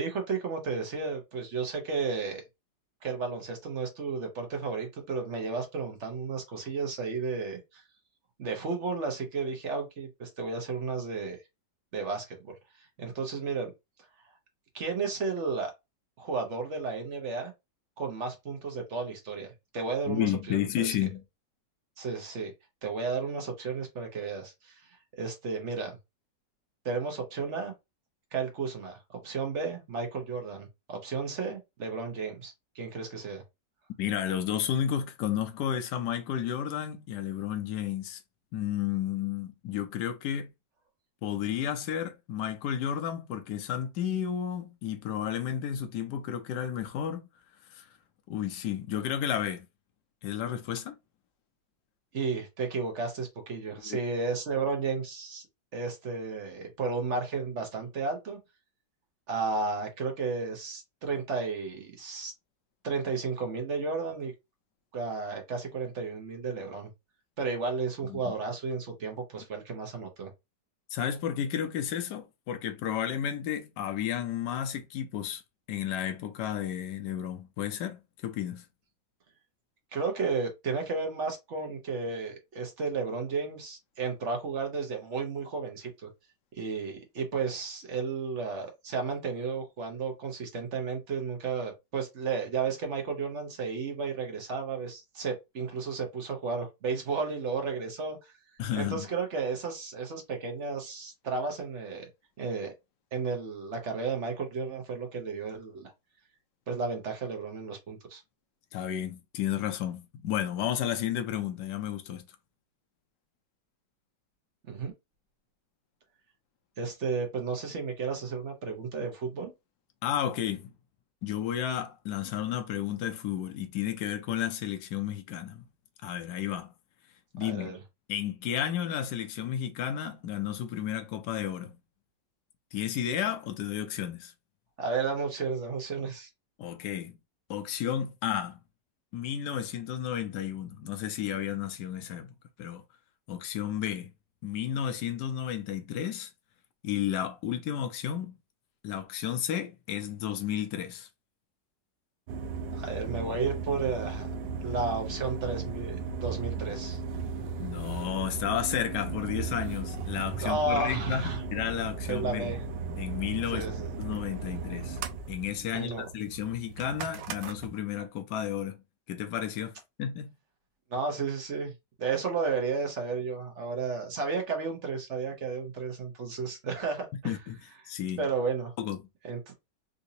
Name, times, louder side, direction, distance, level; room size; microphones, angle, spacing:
voice 1, 0.0-2.4 3.0-7.6 8.4-11.4 11.9-12.5 13.0-13.7 14.7-15.7 16.2-17.5 18.0-20.9 22.0-22.5 22.8-24.7 25.2-25.9 26.8-27.7 28.3-33.4 52.1-55.4 55.7-58.4 59.3-62.3 62.8-64.3 64.9-66.9 67.4-70.3 79.9-86.1 86.6-98.2 98.7-102.1 102.4-102.7 103.1-105.9 106.7-108.2 114.6-114.9 116.8-119.5 127.4-127.8 134.8-136.3 152.8-154.3 154.6-157.0 160.4-161.4 162.1-162.6 163.5-163.9 165.6-166.0 170.9-171.7 172.0-177.3 178.2-178.7 179.2-179.4, right 4 dB, 50° right, 1.1 m, -33 dB
voice 2, 20.1-21.2 34.0-38.2 38.5-40.5 41.2-47.3 47.7-47.8 48.3-49.7 50.2-50.9 53.8-54.0 68.0-68.3 70.9-75.4 75.7-78.6 98.6-99.1 108.7-112.3 120.0-120.7 121.2-125.7 126.0-126.7 127.3-127.8 128.1-131.8 132.7-134.3 136.6-137.2 137.5-138.6 139.1-142.3 142.6-142.8 143.3-144.1 144.4-146.3 146.8-148.3 148.8-151.1 157.6-162.5 163.0-163.7 164.0-165.0 165.3-168.8 169.1-169.7 170.0-170.3 177.2-178.2 178.8-179.0, left 10 dB, 70° left, 1.2 m, -32 dB
sound 1, 152.3-167.7, right 4 dB, 80° right, 1.3 m, -36 dB
3.9 x 2.6 x 2.7 m
omnidirectional pair, 1.9 m